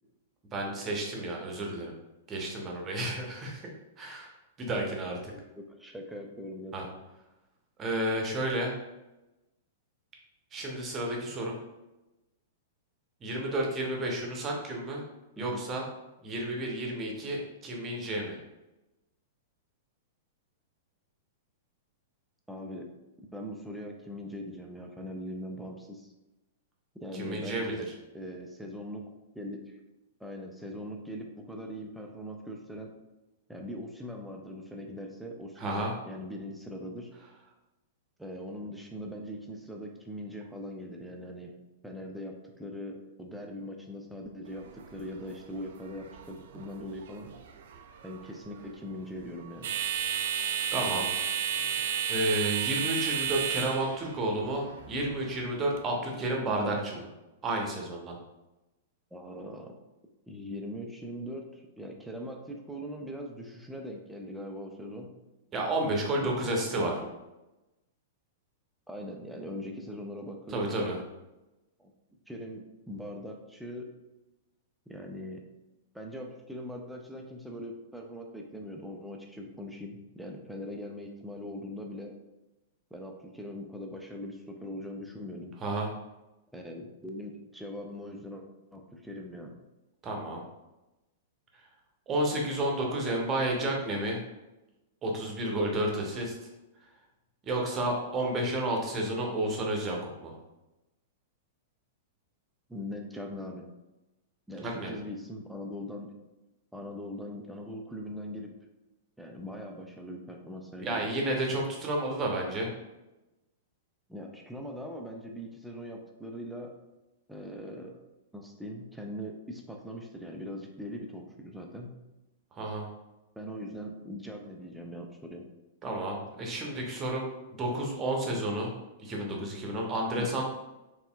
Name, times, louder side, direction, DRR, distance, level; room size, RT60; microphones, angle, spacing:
voice 1, 0.5-1.9 2.3-3.7 4.0-5.3 6.7-6.8 7.8-8.7 10.5-11.6 13.2-15.0 15.4-15.9 16.2-18.4 27.1-27.8 35.6-35.9 50.7-51.1 52.1-57.1 57.4-58.2 65.5-66.9 70.5-71.0 85.6-85.9 90.0-90.4 92.1-94.2 95.0-96.3 97.4-100.4 104.6-104.9 110.8-112.7 122.6-122.9 125.8-128.7 129.0-130.4, right 1 dB, 25° right, 0 dB, 0.9 m, -31 dB
voice 2, 5.3-6.9 15.4-15.6 22.5-22.9 23.3-26.1 26.9-27.9 28.1-29.8 30.2-32.9 33.5-37.1 38.2-41.5 41.8-47.3 48.0-49.7 56.5-56.8 59.1-59.7 60.3-65.2 66.2-66.6 68.9-70.9 71.8-71.9 72.3-73.9 74.9-75.4 75.9-82.1 82.9-85.6 86.5-88.4 88.7-89.6 102.7-103.7 104.5-106.1 106.7-108.5 109.2-111.2 114.1-116.7 117.3-117.9 118.3-121.9 123.4-125.5 130.2-130.3, equal, 5° right, 1 dB, 0.5 m, -41 dB
sound 1, 44.5-55.8, right 8 dB, 55° right, 0.4 m, -34 dB
4.1 x 3.0 x 2.3 m, 1.0 s
figure-of-eight pair, 100°, 0 cm